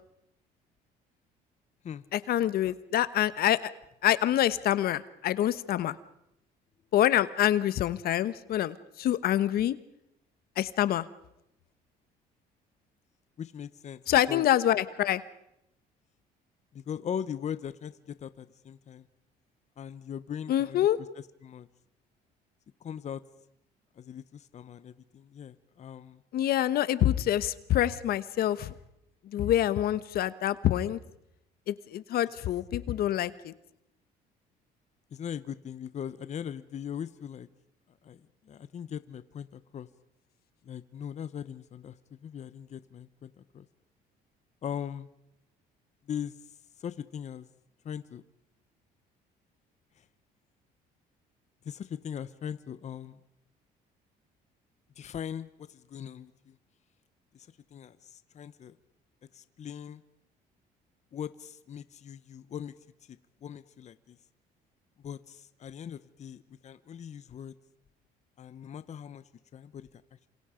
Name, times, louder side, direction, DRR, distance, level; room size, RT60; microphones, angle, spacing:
voice 1, 2.1-3.7 4.0-5.9 6.9-9.8 10.6-11.0 14.1-15.2 20.5-21.0 26.3-28.7 29.2-31.0 31.7-33.5, left 12 dB, 65° left, 16 dB, 1.1 m, -26 dB
voice 2, 13.4-14.0 14.3-14.5 16.7-19.1 19.8-20.9 21.4-21.7 22.8-23.2 24.0-26.2 35.1-37.5 38.0-39.9 40.6-43.7 44.6-45.1 46.1-46.4 46.8-47.5 47.8-48.2 50.0-50.1 51.6-53.2 55.0-56.6 57.3-58.8 59.3-60.0 61.1-62.7 63.4-64.2 65.0-67.5 68.4-69.2 69.5-69.9, left 8 dB, 40° left, 14 dB, 1.0 m, -40 dB
28.5 x 27.0 x 5.1 m, 0.79 s
cardioid pair, 110°, 17 cm